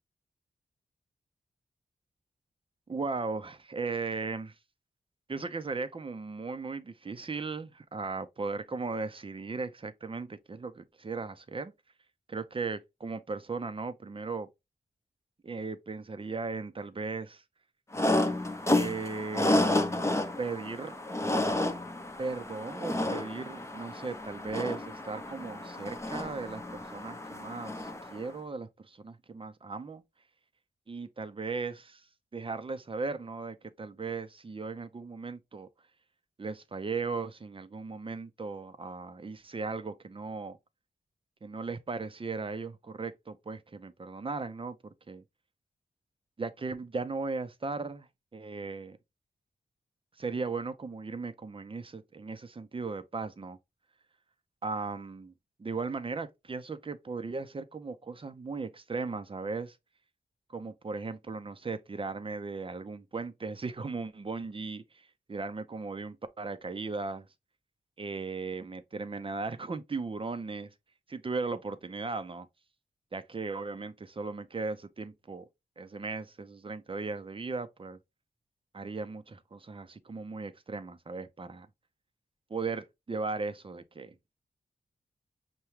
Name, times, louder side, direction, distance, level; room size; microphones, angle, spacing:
voice 1, 2.9-4.5 5.3-11.7 12.3-14.5 15.4-17.4 18.7-19.6 20.4-20.9 22.2-30.0 30.9-32.1 32.3-35.7 36.4-40.6 41.4-45.2 46.4-48.1 48.3-49.0 50.2-53.6 54.6-55.3 55.6-59.8 60.5-67.3 68.0-70.7 71.1-72.5 73.1-75.5 75.8-78.0 78.7-81.7 82.5-84.1, right 4 dB, 35° right, 0.6 m, -37 dB
sound 1, 17.9-28.2, left 1 dB, 15° left, 0.7 m, -31 dB
5.7 x 2.3 x 3.1 m
cardioid pair, 65°, 16 cm